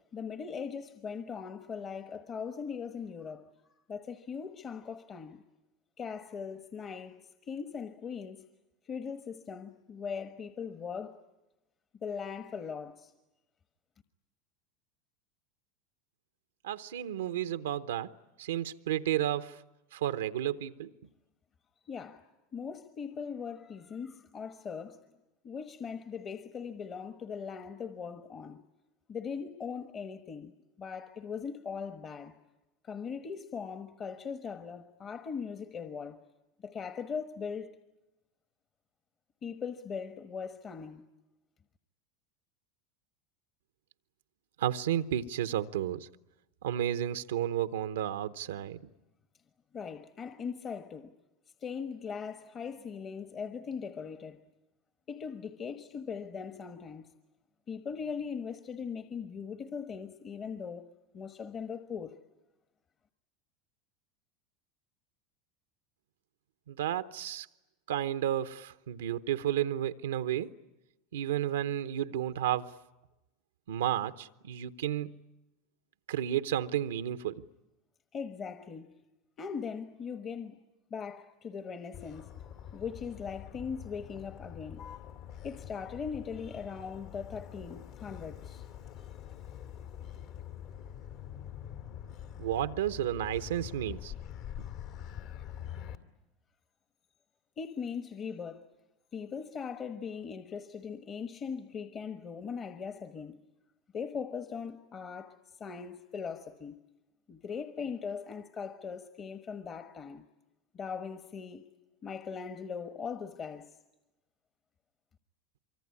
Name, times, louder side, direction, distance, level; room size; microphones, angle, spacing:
voice 1, 0.1-3.5 3.9-5.4 6.0-8.4 8.9-11.2 12.0-13.1 21.8-25.0 25.4-28.6 29.1-32.4 32.8-36.2 36.6-37.7 39.4-41.0 49.7-51.1 51.6-54.4 55.1-57.1 57.7-60.9 61.1-62.2 78.1-79.0 79.4-80.6 80.9-82.3 82.7-84.8 85.4-88.7 97.6-98.7 99.1-103.4 103.9-105.3 105.6-106.8 107.3-110.3 110.7-111.7 112.0-113.7, left 6 dB, 35° left, 1.4 m, -40 dB
voice 2, 16.6-18.1 18.4-19.6 19.9-20.9 44.6-46.1 46.6-48.8 66.7-67.5 67.9-70.5 71.1-72.7 73.7-75.2 76.1-77.4 92.4-94.1, right 11 dB, 85° right, 0.9 m, -32 dB
Motor vehicle (road), 81.9-96.0, left 10 dB, 65° left, 2.5 m, -45 dB
25.0 x 24.5 x 9.8 m
hypercardioid pair, 95°, 0 cm